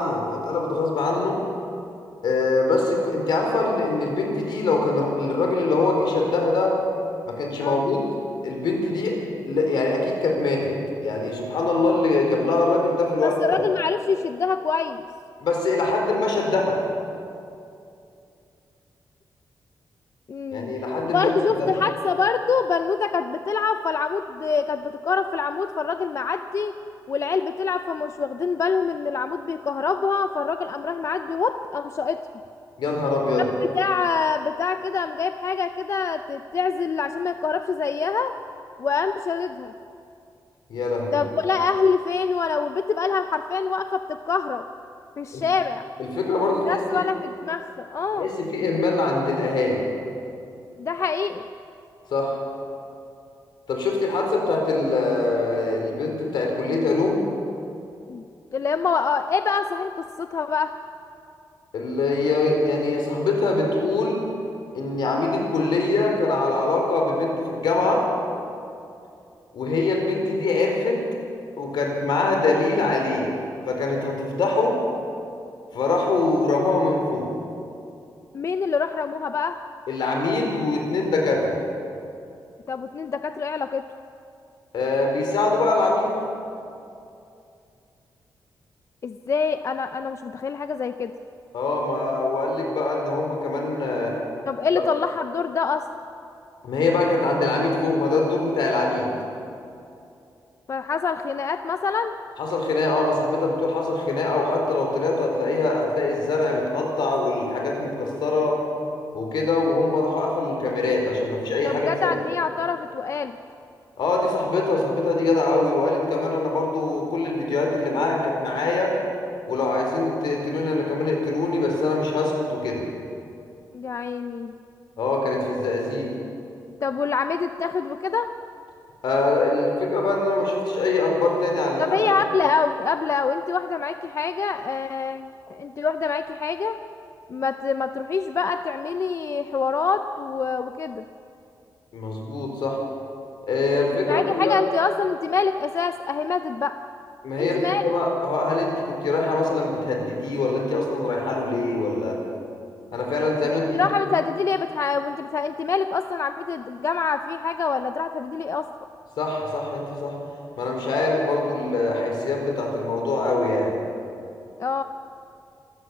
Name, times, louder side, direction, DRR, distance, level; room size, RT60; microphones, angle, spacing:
voice 1, 0.0-1.4 2.2-6.8 7.2-8.1 8.4-9.2 9.4-10.7 11.0-13.6 15.4-16.8 20.5-21.7 32.8-33.5 40.7-41.2 45.3-45.4 46.0-46.8 48.1-49.8 52.1-52.4 53.7-57.2 61.7-64.2 64.7-68.0 69.5-70.9 71.6-73.3 73.7-74.8 75.7-77.3 79.9-81.6 84.7-86.1 91.5-94.1 96.6-99.1 102.4-108.6 109.1-112.1 114.0-119.0 119.5-122.9 125.0-126.1 129.0-132.0 141.9-142.8 143.4-144.6 147.2-152.2 152.9-153.8 159.2-160.1 160.6-163.7, left 3 dB, 80° left, 1 dB, 4.6 m, -23 dB
voice 2, 13.2-15.1 20.3-20.7 21.0-26.7 27.1-32.2 33.7-38.4 38.8-39.7 41.1-44.6 45.2-45.8 46.4-48.3 50.8-51.5 58.1-58.2 58.5-60.7 78.3-79.6 82.7-83.8 89.0-91.1 94.5-95.9 100.7-102.1 111.6-113.4 123.7-124.6 126.8-128.3 131.8-136.8 137.3-141.1 143.9-146.8 147.4-147.8 153.7-158.7 164.6-164.8, left 5 dB, 40° left, 9 dB, 0.6 m, -25 dB
26.0 x 15.0 x 7.3 m, 2.6 s
wide cardioid pair, 150°, 7 cm